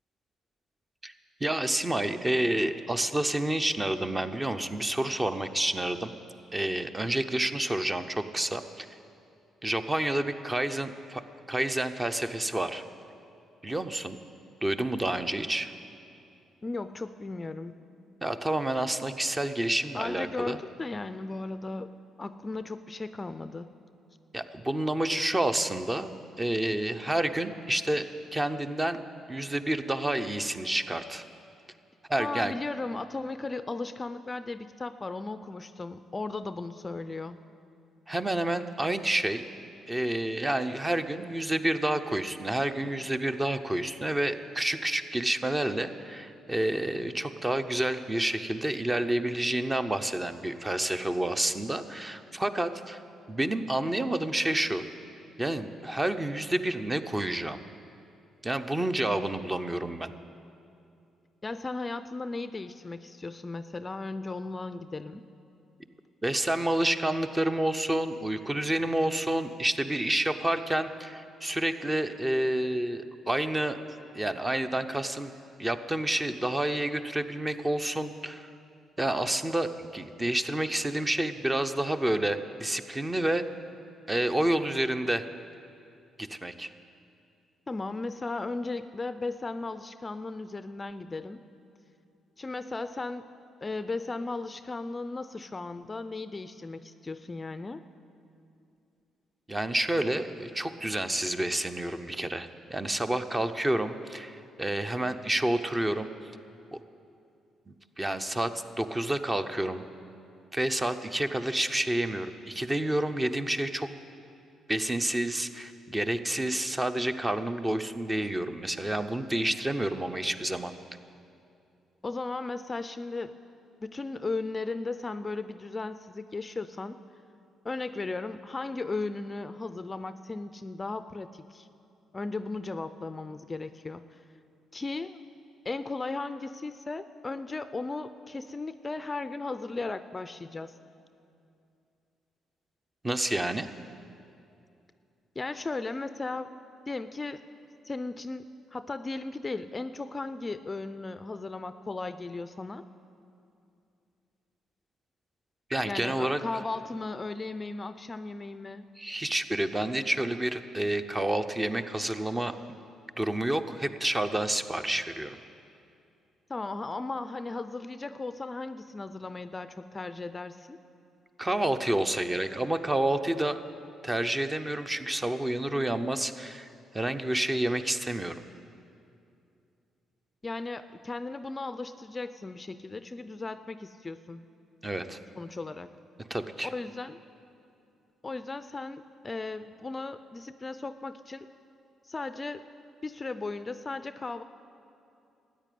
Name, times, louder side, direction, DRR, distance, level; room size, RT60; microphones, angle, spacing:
voice 1, 1.4-6.1 6.5-8.9 9.6-11.2 11.5-12.8 13.6-14.2 14.6-15.7 18.2-20.6 24.3-26.1 26.4-28.1 28.3-29.0 29.3-31.2 32.1-32.5 38.1-39.5 39.9-53.0 53.3-54.8 55.4-57.6 58.4-60.1 66.2-75.3 75.6-78.5 79.0-83.4 84.1-85.3 86.2-86.7 99.5-106.1 106.7-106.8 107.7-109.9 110.5-113.9 114.7-120.7 143.0-143.7 155.7-156.4 159.0-162.6 163.2-165.4 171.4-173.6 174.0-176.7 176.9-178.4 184.8-185.2 186.3-186.7, right 1 dB, 15° right, 8 dB, 0.7 m, -29 dB
voice 2, 16.6-17.7 19.9-23.7 32.2-37.4 61.4-65.3 87.7-91.4 92.4-93.3 93.6-97.8 122.0-123.4 123.8-127.0 127.6-131.7 132.1-134.2 134.7-135.2 135.6-140.7 145.4-146.5 146.9-147.4 147.8-152.8 155.9-158.9 166.5-170.8 180.4-184.4 185.4-185.9 186.6-187.2 188.2-191.5 192.1-192.6 193.0-194.4, left 3 dB, 25° left, 12 dB, 0.5 m, -36 dB
13.5 x 9.2 x 9.2 m, 2.6 s
cardioid pair, 90°, 0 cm